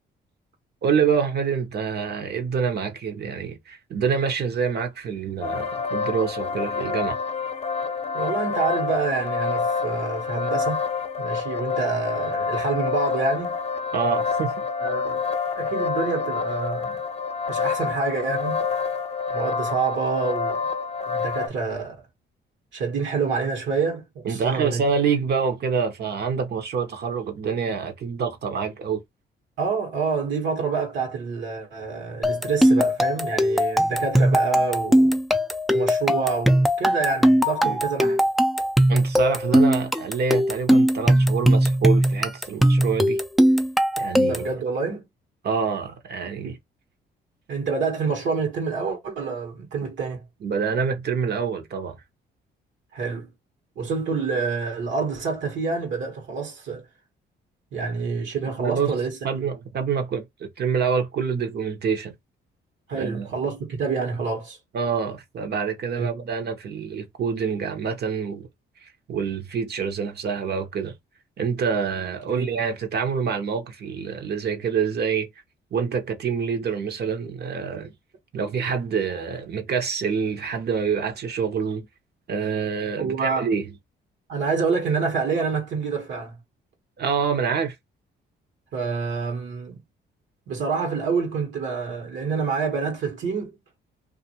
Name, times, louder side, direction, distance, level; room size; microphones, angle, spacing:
voice 1, 0.8-7.2 13.9-14.5 24.2-29.0 38.9-43.2 44.0-44.5 45.4-46.6 50.4-51.9 58.6-58.9 59.2-62.1 62.9-63.3 64.7-68.5 68.8-70.9 71.4-75.3 75.7-77.9 78.3-81.9 82.3-83.7 87.0-87.7, right 6 dB, 55° right, 0.9 m, -26 dB
sound 1, 5.4-21.5, left 5 dB, 30° left, 0.7 m, -27 dB
voice 2, 8.1-10.8 11.2-13.6 14.8-15.2 15.6-17.0 17.5-18.7 19.3-20.6 21.1-22.0 22.7-24.8 29.6-35.1 35.7-38.2 44.2-45.1 46.2-46.6 47.5-50.2 52.9-53.3 53.8-56.8 57.7-59.4 62.9-64.6 66.0-66.2 72.3-72.5 83.0-83.5 84.3-86.4 88.7-89.8 90.5-93.6, right 4 dB, 70° right, 1.2 m, -27 dB
sound 2, 32.2-44.5, equal, ahead, 0.4 m, -20 dB
2.5 x 2.4 x 2.8 m
cardioid pair, 90°, 20 cm